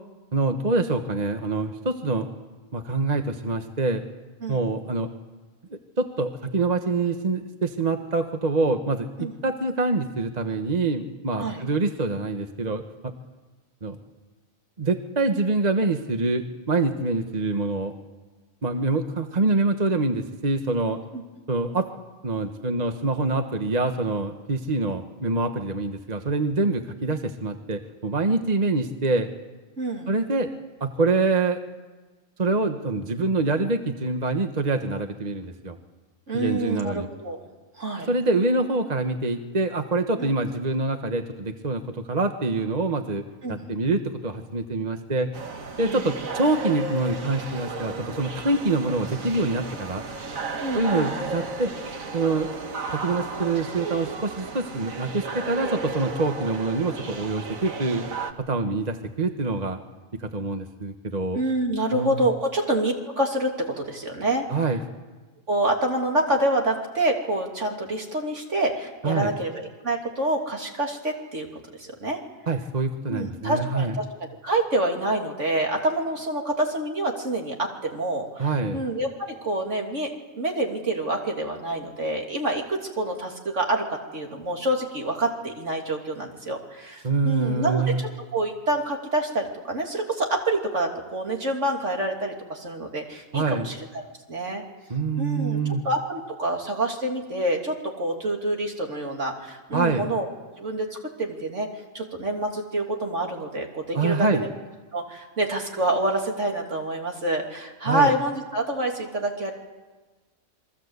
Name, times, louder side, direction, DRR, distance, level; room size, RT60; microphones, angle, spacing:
voice 1, 0.3-2.3 2.7-4.0 4.5-5.1 5.7-13.1 13.8-14.0 14.8-17.9 18.6-21.0 21.5-21.9 22.2-29.3 30.1-30.5 30.8-31.6 32.4-35.8 36.3-37.1 38.1-43.2 43.5-45.3 45.8-50.0 50.7-51.7 52.1-52.5 52.9-58.0 58.4-59.8 60.2-61.4 61.9-62.2 64.5-64.8 69.0-69.3 72.5-73.9 78.4-78.8 87.0-88.0 93.3-93.7 94.9-95.8 99.7-100.0 103.9-104.4 107.9-108.1, right 3 dB, 30° right, 6 dB, 1.3 m, -25 dB
voice 2, 29.8-30.1 36.3-37.5 37.8-38.1 40.2-40.3 43.4-43.7 45.9-46.1 50.6-51.1 61.3-64.5 65.5-71.5 71.8-72.2 73.1-74.0 74.4-94.0 94.3-94.6 95.2-100.3 100.6-101.7 101.9-104.5 104.9-109.5, right 1 dB, 60° right, 2 dB, 3.3 m, -27 dB
sound 1, 45.3-58.3, right 3 dB, 75° right, 2.0 m, -34 dB
28.0 x 22.5 x 8.2 m, 1.3 s
omnidirectional pair, 1.4 m